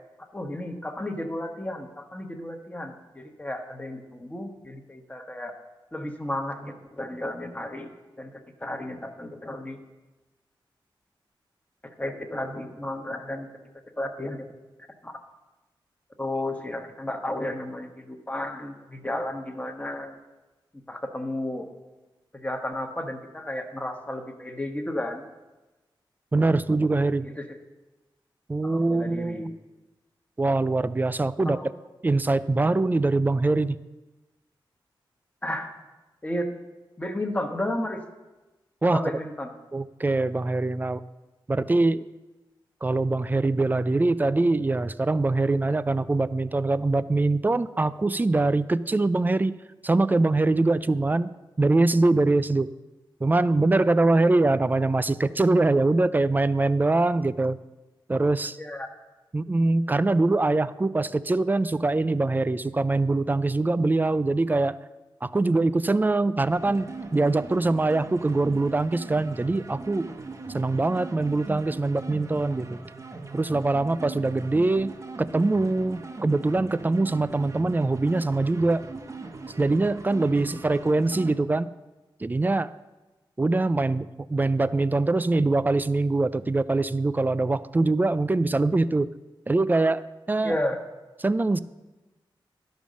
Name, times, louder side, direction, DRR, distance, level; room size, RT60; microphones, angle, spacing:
voice 1, 0.2-5.6 5.9-7.9 8.2-8.3 8.6-9.8 11.8-13.5 14.0-14.5 15.0-15.2 16.2-20.2 20.9-21.7 22.3-25.2 27.4-27.5 28.6-29.5 31.4-31.7 35.4-35.7 36.2-36.5 37.0-38.0 38.9-39.5 58.6-58.9 80.2-80.6 90.4-90.8, left 1 dB, 15° left, 4 dB, 1.1 m, -33 dB
voice 2, 26.3-27.3 28.5-29.5 30.4-31.6 32.0-33.8 38.8-39.0 39.7-41.0 41.5-42.1 42.8-49.5 49.8-51.3 51.6-52.7 53.2-57.6 58.1-58.6 59.3-64.8 65.2-70.1 70.5-72.8 73.3-74.9 75.2-78.9 79.6-81.7 82.2-82.7 83.4-89.1 89.5-90.5 91.2-91.6, right 2 dB, 20° right, 15 dB, 0.3 m, -23 dB
sound 1, 66.5-81.4, right 3 dB, 35° right, 0.8 m, -40 dB
11.0 x 5.3 x 6.3 m, 1.1 s
wide cardioid pair, 80°, 9 cm